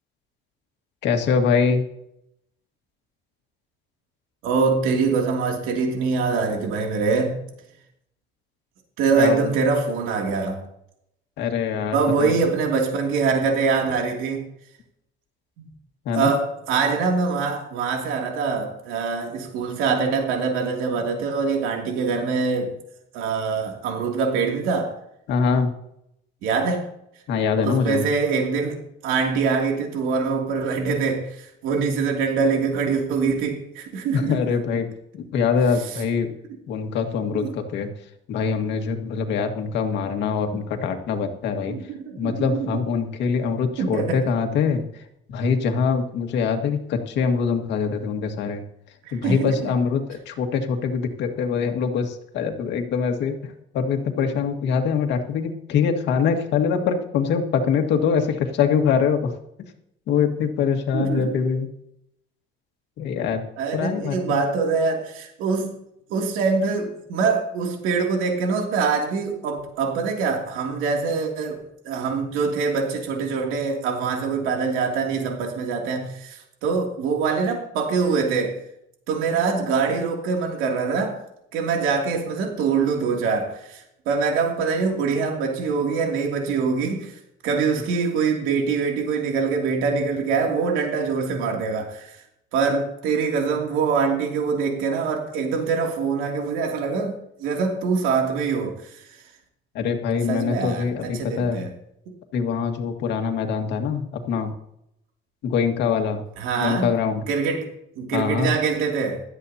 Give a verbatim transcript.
कैसे हो भाई? और तेरी कसम आज तेरी इतनी याद आ रही थी भाई मेरे। तो क्या एकदम हुआ? तेरा फोन आ गया। अरे यार, अब पता वही नहीं। अपने बचपन की हरकतें याद आ रही थी। है अ, ना? आज ना मैं वहाँ वहां से आ रहा था, अ, स्कूल से आते टाइम पैदल पैदल जब आते थे और एक आंटी के घर में अ, अमरूद का पेड़ भी था। हाँ हाँ। याद है? हाँ, याद है ना मुझे। उसमें से एक दिन आंटी आ गई थी, तू और मैं ऊपर बैठे थे। वो नीचे से डंडा लेके खड़ी हो गई थी। अरे भाई, याद है यार भाई। उनका तो अमरूद का पेड़। भाई हमने जो मतलब यार उनका मारना और उनका डांटना बनता है भाई। मतलब हम उनके लिए अमरूद छोड़ते कहाँ थे। भाई जहाँ मुझे याद है कि कच्चे अमरूद हम खा जाते थे उनके सारे। कि भाई बस अमरूद छोटे छोटे भी दिखते थे भाई, हम लोग बस खा जाते थे एकदम ऐसे ही। और वो इतना परेशान, याद है हमें डांटते थे कि ठीक है खाना है खा लेना, पर कम से कम पकने तो दो, ऐसे कच्चा क्यों खा रहे हो। वो इतनी परेशान रहती थी यार। अरे पुरानी बात। एक बात तो है यार। उस उस टाइम पे मैं उस पेड़ को देख के ना उस पे आज भी, अब अब पता है क्या, हम जैसे हम जो थे बच्चे छोटे छोटे, अब वहां से कोई पैदल जाता नहीं, सब बस में जाते हैं। तो वो वाले ना पके हुए थे। तो मेरा आज गाड़ी रोक के मन कर रहा था कि मैं जाके इसमें से तोड़ लूं दो चार। पर मैं कहा पता नहीं वो बुढ़िया बची होगी या नहीं बची होगी। कभी उसकी कोई बेटी बेटी कोई निकल के बेटा निकल के आया, वो डंडा जोर से मार देगा। पर तेरी कसम वो आंटी के वो देख के ना, और एकदम तेरा फोन आके मुझे ऐसा लगा जैसा तू साथ में ही हो। अरे भाई सच मैंने में तो अभी यार अभी अच्छे पता दिन है। थे। अभी वहाँ जो पुराना मैदान था ना अपना, गोइंका वाला, गोइंका हाँ, ग्राउंड। क्रिकेट क्रिकेट हाँ जहाँ खेलते थे।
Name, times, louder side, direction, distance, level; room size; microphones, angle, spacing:
voice 1, 1.0-1.8 9.2-9.5 11.4-12.4 16.1-16.3 25.3-25.7 27.3-28.1 34.1-34.9 35.1-36.3 36.7-37.9 38.3-41.7 42.2-48.6 49.1-59.3 59.6-59.7 60.1-61.7 63.0-63.4 63.7-64.4 99.7-101.6 102.3-104.6 105.4-106.2 106.6-107.2 108.1-108.5, left 6 dB, 60° left, 1.9 m, -23 dB
voice 2, 4.4-7.4 9.0-10.6 11.9-14.5 16.1-22.7 23.1-25.0 26.4-26.9 27.6-34.3 37.3-37.5 40.5-40.6 41.7-42.6 43.8-44.2 49.0-49.7 60.9-61.3 63.6-65.7 66.1-78.6 79.1-81.2 81.5-92.2 92.5-99.3 100.3-101.7 106.4-106.9 107.3-107.7 108.0-109.2, right 5 dB, 90° right, 2.8 m, -24 dB
17.0 x 13.0 x 2.9 m
cardioid pair, 160°, 20 cm